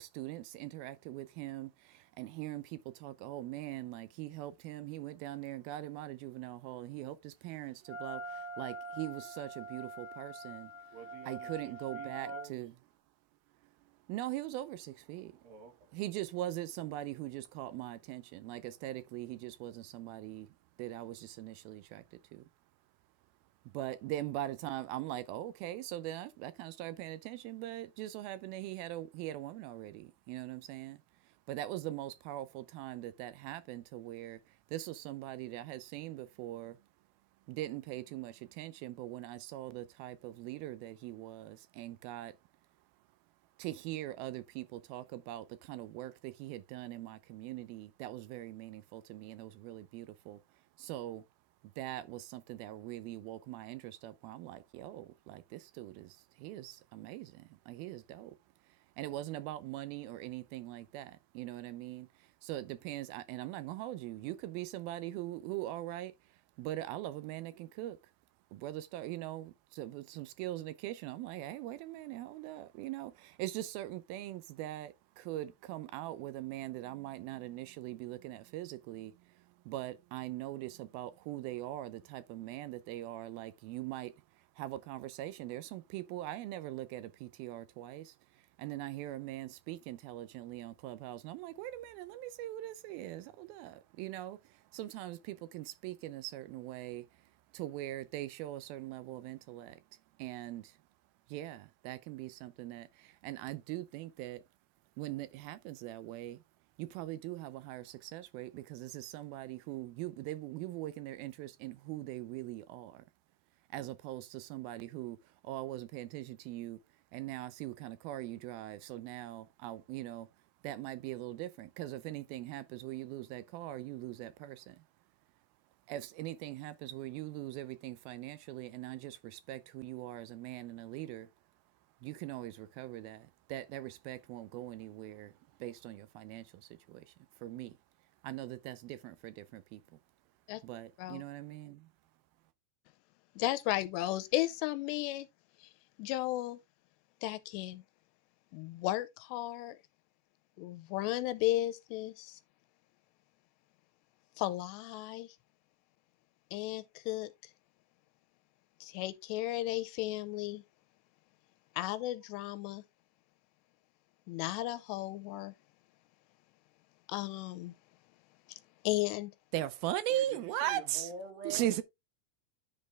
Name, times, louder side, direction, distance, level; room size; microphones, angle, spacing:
voice 1, 0.0-10.7 11.2-12.8 14.1-15.4 15.9-20.5 20.8-22.4 23.7-31.0 31.5-34.4 34.7-36.8 37.5-42.3 43.6-50.4 50.8-51.2 51.8-58.4 59.0-62.1 62.4-66.1 66.6-68.0 68.5-79.1 79.7-84.1 84.6-88.1 88.6-97.1 97.5-99.8 100.2-100.7 101.3-104.4 105.0-106.4 106.8-113.0 113.7-115.2 115.4-116.8 117.1-120.3 120.6-124.8 125.9-131.3 132.0-135.3 135.6-137.1 137.4-137.8 138.2-139.8 140.6-141.9 169.5-171.1 171.4-171.8, right 15 dB, 80° right, 2.2 m, -41 dB
Wind instrument woodwind instrument, 7.9-12.5, right 2 dB, 5° right, 1.8 m, -44 dB
voice 2, 10.9-12.6 15.4-15.9 170.1-171.7, right 4 dB, 65° right, 3.5 m, -47 dB
voice 3, 143.4-145.3 145.6-145.7 146.0-146.6 147.2-147.8 148.5-149.8 150.6-152.4 154.4-155.4 156.5-157.3 158.8-160.6 161.8-162.8 164.3-165.5 167.1-167.7 168.8-169.3, left 16 dB, 90° left, 2.9 m, -34 dB
10.5 x 4.2 x 3.4 m
omnidirectional pair, 4.9 m